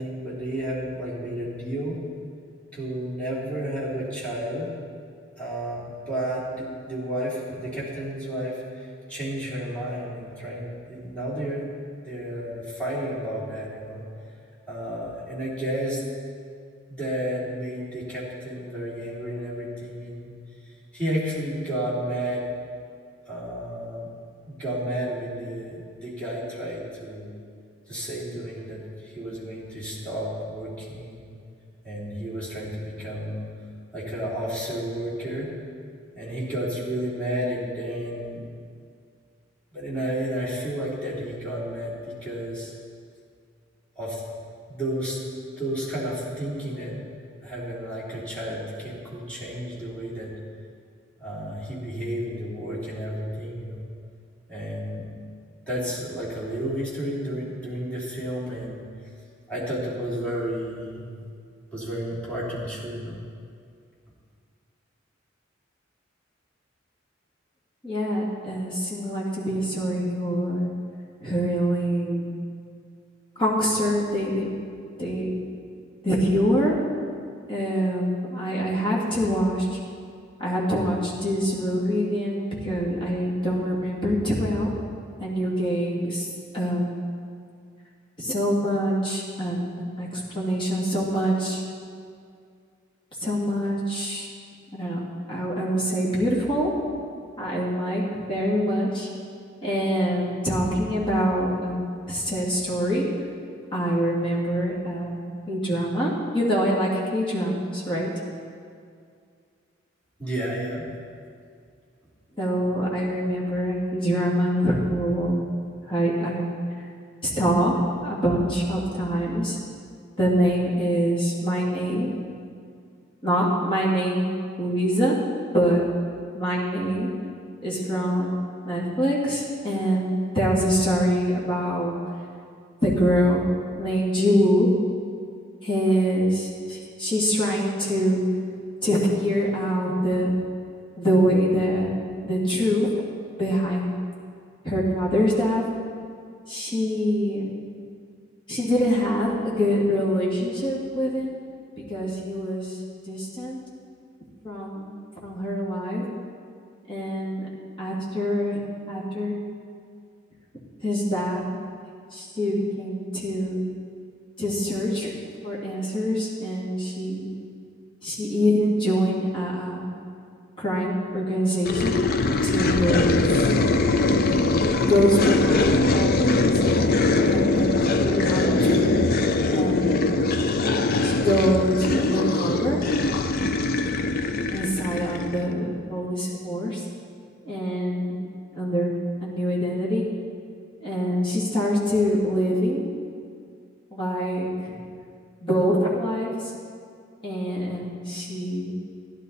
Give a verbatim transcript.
but they have like made a deal to never have a child. Uh, but the, the wife, the captain's wife, changed her mind and trying. And now they're they're fighting about that, you know. Uh, and I guess that made the captain very angry and everything. And he actually got mad, uh, got mad when the the guy tried to to say to him that he was going to stop working and he was trying to become like an officer worker, and he got really mad. And then but and I, and I feel like that he got mad because of those those kind of thinking that having like a child can could change the way that uh, he behaved in the work and everything, you know. And that's like a little history during during the film, and I thought it was very was very important too, you know. Yeah, uh, seemed like to be a story who who really conquered the the the viewer. Um, I I have to watch I have to watch this movie again because I don't remember too well, and you gave s- um, so much um, explanation, so much so much. I don't know. I, I would say beautiful. I like very much. And talking about um, sad story, I remember uh, a drama. You know, I like K dramas, right? Yeah, yeah. So I remember a drama who I, I saw a bunch of times. The name is My Name, not My Name Louisa, but My Name is from Netflix and tells a story about the girl named Ju. Is she's trying to to figure out the the way the the truth behind her father's death. She she didn't have a good relationship with him because he was distant from from her life. And after after his death, she began to to search for answers, and she she even joined a crime organization to those those she goes undercover inside of the police force and under a new identity, and she starts to living like both lives, and she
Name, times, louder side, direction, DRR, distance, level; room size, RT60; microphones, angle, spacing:
voice 1, 0.0-2.0 2.7-4.7 5.4-11.6 12.0-14.3 14.7-16.0 16.9-20.3 20.9-22.4 23.3-24.1 24.4-27.3 27.9-31.3 31.8-33.5 33.9-35.5 36.1-38.4 39.7-42.7 43.9-44.2 44.7-47.0 47.4-50.3 51.2-53.8 54.5-55.1 55.7-58.8 59.5-61.1 61.7-63.2 110.2-110.9, right 1 dB, 5° left, -8 dB, 3.2 m, -31 dB
voice 2, 67.8-70.7 71.2-72.4 73.4-74.5 75.0-75.3 76.0-76.8 77.5-79.8 80.4-84.7 85.2-86.3 86.5-87.0 88.2-91.6 93.2-94.3 94.7-95.0 95.3-96.7 97.4-98.0 98.3-99.1 99.6-103.0 103.7-108.1 112.4-115.4 115.9-116.5 117.2-117.7 118.0-119.6 120.2-122.1 123.2-124.3 124.6-125.1 125.5-125.8 126.3-127.1 127.6-128.3 128.6-131.9 132.8-133.4 133.8-134.7 135.6-138.2 138.8-140.3 141.0-141.9 142.2-142.9 143.4-144.0 144.6-145.6 146.5-147.5 148.5-151.3 151.9-152.8 153.1-153.6 154.4-154.9 155.2-156.1 156.9-157.5 157.8-159.3 160.8-161.6 162.1-163.6 164.4-165.1 165.4-167.3 168.0-169.8 170.6-172.0 172.4-173.5 174.8-176.6 177.2-179.0 179.5-180.2 181.0-182.8 184.5-186.8 187.4-188.2 188.6-188.9 189.2-190.0 190.8-192.8 193.9-194.7 195.4-196.5 197.2-198.7, equal, 25° left, -5 dB, 2.6 m, -25 dB
sound 1, 171.7-185.5, left 2 dB, 50° left, 0.5 m, -22 dB
14.5 x 11.5 x 4.1 m, 2.3 s
head